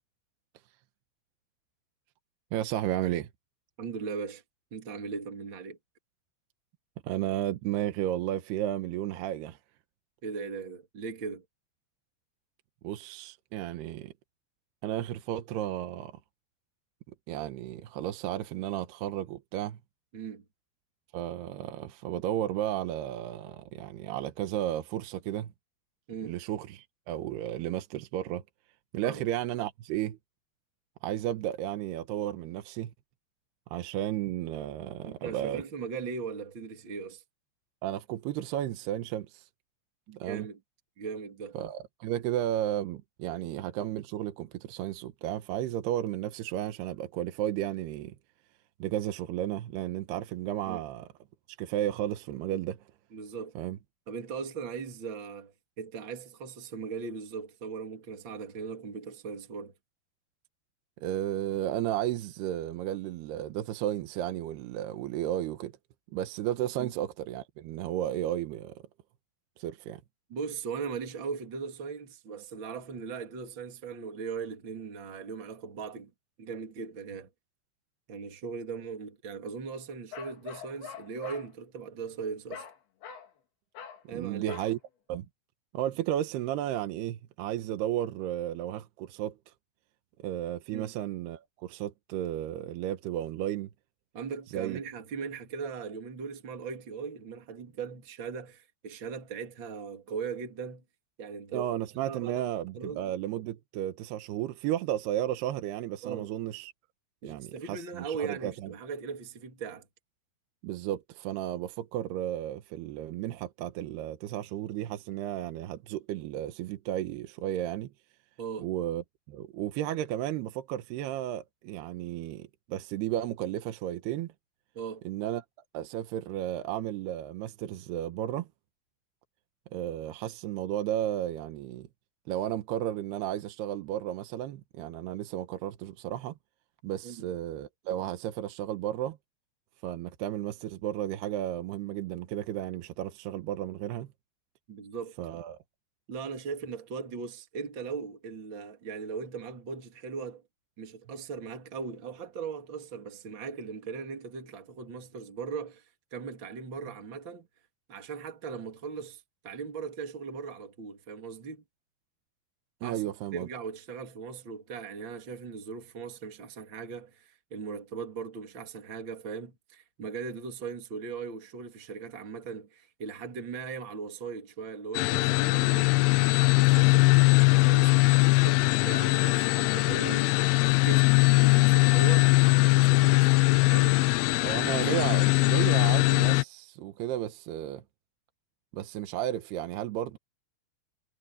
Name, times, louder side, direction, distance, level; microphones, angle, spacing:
voice 1, 2.5-3.3 7.0-9.6 12.8-14.1 14.8-16.2 17.3-19.8 21.1-25.5 26.3-28.4 28.9-30.2 31.0-32.9 33.7-35.6 37.8-39.5 40.2-40.5 41.5-48.2 48.8-51.1 51.6-52.8 53.6-53.8 61.0-65.7 66.1-68.8 69.6-70.0 84.1-84.8 85.1-85.3 85.7-89.3 90.2-93.7 94.5-94.8 101.5-106.7 107.2-108.5 110.6-117.9 118.6-119.0 119.3-124.3 125.0-125.4 125.7-128.5 129.7-131.9 132.3-136.3 136.8-139.2 139.8-144.1 145.2-145.6 162.8-163.5 184.4-187.8 188.7-190.2, right 12 dB, 75° right, 3.0 m, -33 dB
voice 2, 3.8-4.4 4.7-5.8 10.2-11.4 20.1-20.4 26.1-26.4 29.0-29.2 35.0-37.2 40.1-40.6 41.0-41.6 50.7-50.8 53.1-53.5 54.1-59.7 66.8-66.9 70.3-76.1 76.4-77.3 78.1-82.7 84.1-84.6 90.7-90.9 94.1-100.8 101.2-101.7 102.0-103.1 106.0-106.3 107.2-109.9 118.4-118.7 124.7-125.1 137.0-137.3 144.7-145.2 146.1-150.4 150.8-157.5 157.9-161.6 162.8-163.0 163.3-184.0 184.7-184.8, right 5 dB, 30° right, 2.7 m, -39 dB
Bark, 80.1-81.5 82.5-82.8 83.0-83.3 83.7-84.0 84.5-84.8, left 7 dB, 65° left, 4.2 m, -43 dB
sound 1, 174.9-186.4, left 23 dB, 85° left, 2.2 m, -21 dB
omnidirectional pair, 5.0 m